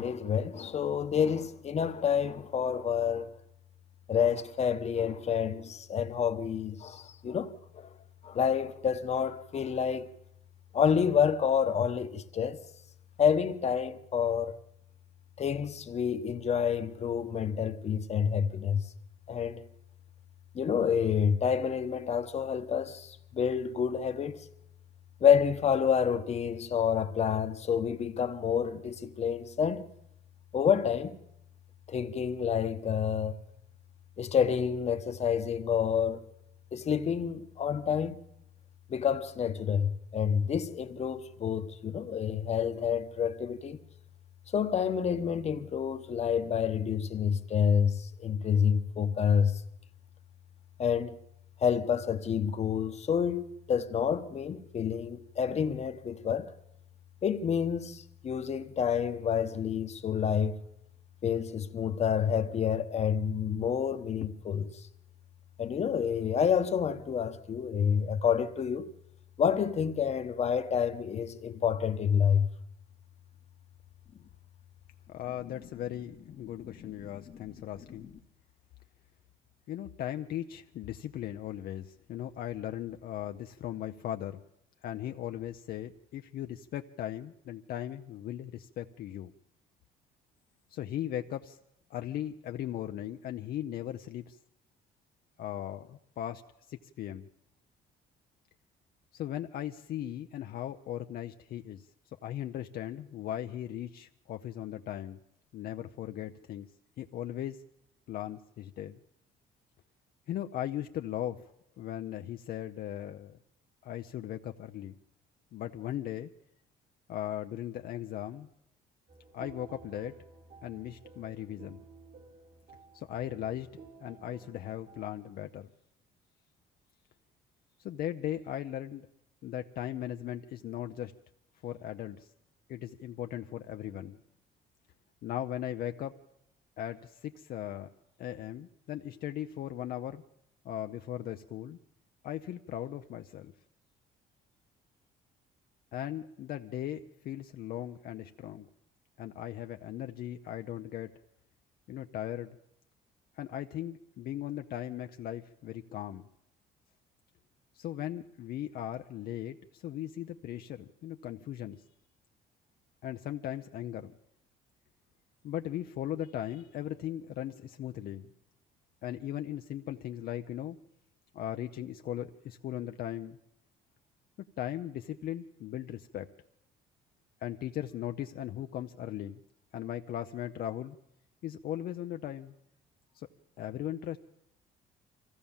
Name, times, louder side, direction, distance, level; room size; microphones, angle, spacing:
voice 1, 0.0-3.3 4.1-7.9 8.2-10.1 10.7-12.6 13.2-14.6 15.4-18.9 19.3-19.7 20.5-24.5 25.2-29.9 30.5-31.2 31.9-33.4 34.2-36.2 36.7-38.2 38.9-43.8 44.5-49.6 50.8-51.2 51.6-56.5 57.2-60.6 61.2-64.9 65.6-68.9 69.4-72.5 76.4-77.6, left 7 dB, 40° left, 1.1 m, -28 dB
voice 2, 75.1-78.1 79.7-84.4 84.8-89.3 90.7-91.6 91.9-94.4 95.4-96.4 96.7-97.3 99.1-101.9 102.2-105.2 105.5-106.7 107.0-107.6 108.1-109.0 110.3-113.4 113.8-114.9 115.5-116.3 117.1-118.5 119.3-120.2 120.6-121.8 122.9-123.7 124.0-125.7 127.8-129.1 129.4-131.1 131.6-132.3 132.7-134.2 135.2-136.2 136.8-137.9 138.2-140.2 140.6-141.8 142.2-143.5 145.9-148.7 149.2-151.1 151.9-152.6 153.4-156.3 157.8-161.8 163.0-164.1 165.4-168.3 169.0-170.8 171.3-173.4 174.6-176.3 177.4-179.4 179.7-181.0 181.4-182.5 183.1-183.3 183.6-184.2, left 11 dB, 65° left, 0.7 m, -38 dB
sound 1, 119.1-125.2, right 4 dB, 60° right, 3.1 m, -53 dB
24.0 x 16.0 x 7.2 m
cardioid pair, 110°, 17 cm